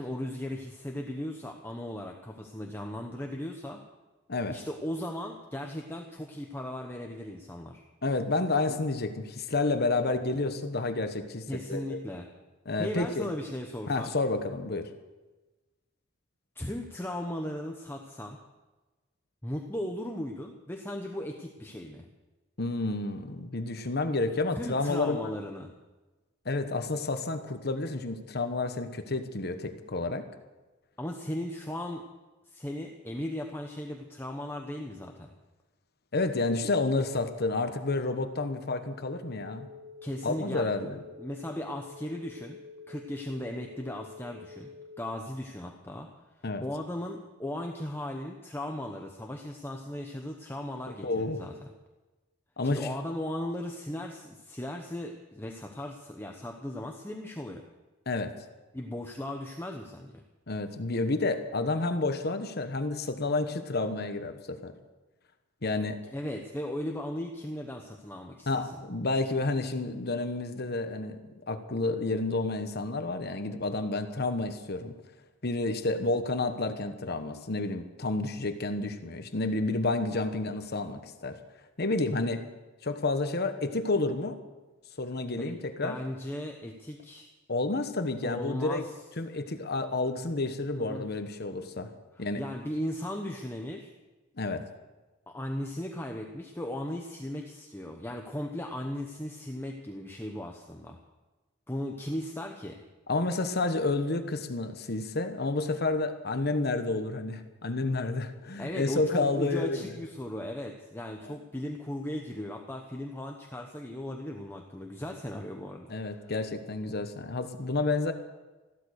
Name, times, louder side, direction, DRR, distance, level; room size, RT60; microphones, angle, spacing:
voice 1, 0.0-3.8 4.5-7.8 11.5-12.3 12.8-14.1 16.5-18.4 19.4-22.1 24.5-25.7 31.0-32.0 32.5-35.3 40.0-40.9 41.2-42.6 42.9-44.7 45.0-46.1 46.6-51.5 52.6-57.6 58.7-60.2 66.1-68.7 85.4-87.3 88.2-88.9 90.8-91.0 92.3-93.9 95.3-101.0 101.7-102.8 108.6-115.9, left 1 dB, 10° left, 2 dB, 1.0 m, -37 dB
voice 2, 8.0-12.0 12.7-13.3 13.9-14.9 22.6-25.3 26.4-30.3 36.1-39.7 40.2-41.0 46.4-46.6 51.0-51.4 52.6-52.9 58.1-58.3 60.5-64.7 65.6-66.0 68.5-71.2 71.5-74.9 75.4-81.4 81.8-82.4 82.8-84.4 85.0-86.0 87.5-88.8 89.2-91.9 92.2-92.4 94.4-94.6 103.1-109.9 111.2-111.3 115.9-118.1, left 3 dB, 55° left, 8 dB, 1.2 m, -30 dB
sound 1, 39.2-45.1, left 4 dB, 10° right, 4.0 m, -48 dB
15.0 x 13.0 x 6.5 m, 1.2 s
head